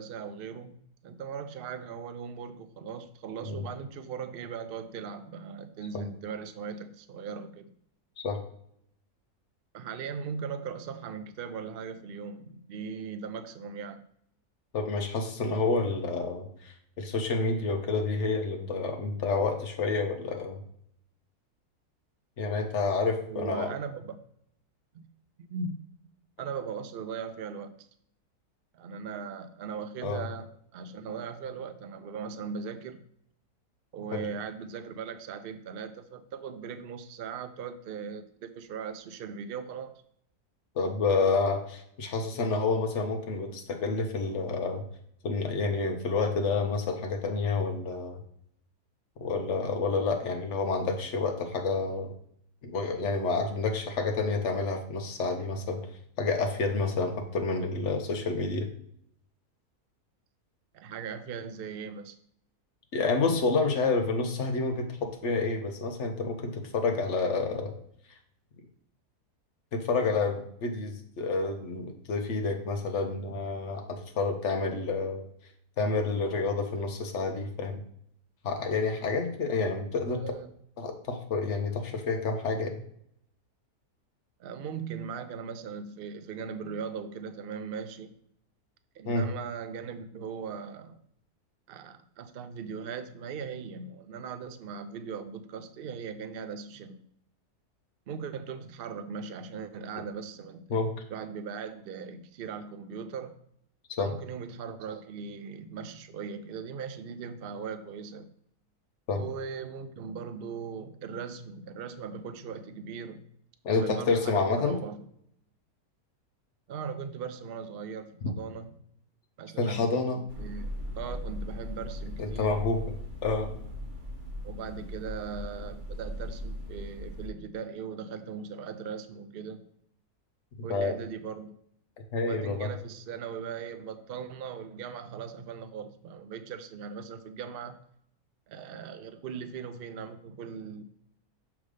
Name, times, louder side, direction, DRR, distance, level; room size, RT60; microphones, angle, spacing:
voice 1, 0.0-7.7 9.7-14.0 23.3-24.2 24.9-25.1 25.4-25.7 26.4-27.9 28.7-33.0 33.9-40.0 60.7-62.2 80.1-80.5 84.4-88.1 88.9-91.0 91.7-97.0 98.1-103.4 104.0-108.3 109.1-113.2 113.7-115.0 116.7-118.8 119.4-122.6 124.4-129.6 130.6-131.6 132.1-137.8 138.5-140.8, right 6 dB, 75° right, 10 dB, 0.5 m, -39 dB
voice 2, 14.7-20.6 22.4-23.7 30.0-30.2 34.1-34.2 40.7-44.8 45.2-48.2 49.2-52.1 52.6-55.8 56.2-58.7 62.9-67.7 69.7-75.3 75.8-77.8 78.4-80.2 80.8-82.8 89.1-89.3 100.7-100.9 104.0-104.1 109.1-109.2 113.6-114.8 119.6-120.2 122.2-123.6 130.7-130.9 132.1-132.7, left 4 dB, 55° left, 4 dB, 1.2 m, -29 dB
sound 1, 120.3-127.3, left 1 dB, 35° right, 1.2 m, -38 dB
6.4 x 3.6 x 4.9 m, 0.69 s
omnidirectional pair, 1.6 m